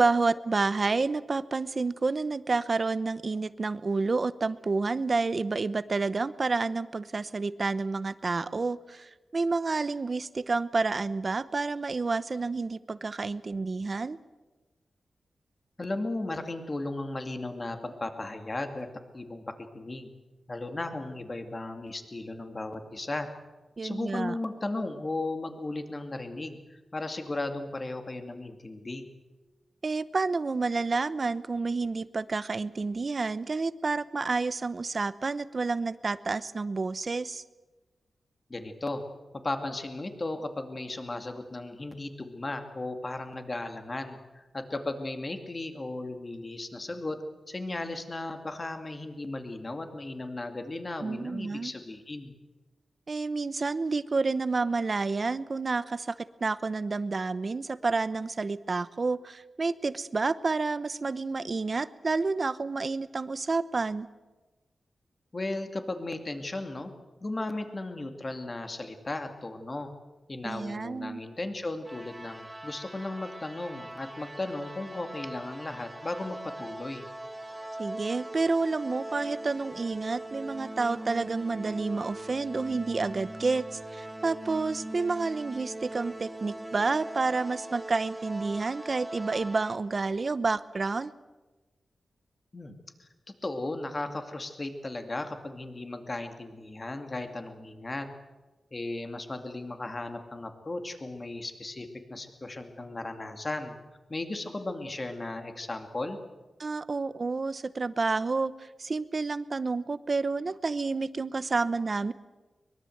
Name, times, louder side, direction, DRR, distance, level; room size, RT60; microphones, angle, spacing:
voice 1, 0.0-14.2 23.8-24.3 29.8-37.4 51.0-51.7 53.1-64.1 70.4-71.2 77.8-91.1 106.6-112.1, right 3 dB, 40° right, 15 dB, 0.8 m, -29 dB
voice 2, 15.8-18.9 19.1-20.1 20.5-23.3 23.8-29.1 38.5-39.0 39.4-47.2 47.5-52.3 65.3-66.9 67.2-69.9 70.3-77.1 92.5-92.7 93.0-93.1 93.4-98.1 98.7-103.8 104.1-106.2, left 2 dB, 30° left, 6 dB, 2.4 m, -36 dB
sound 1, 71.8-89.8, right 1 dB, 10° right, 1.8 m, -41 dB
23.5 x 22.0 x 7.9 m, 1.2 s
wide cardioid pair, 115°, 0 cm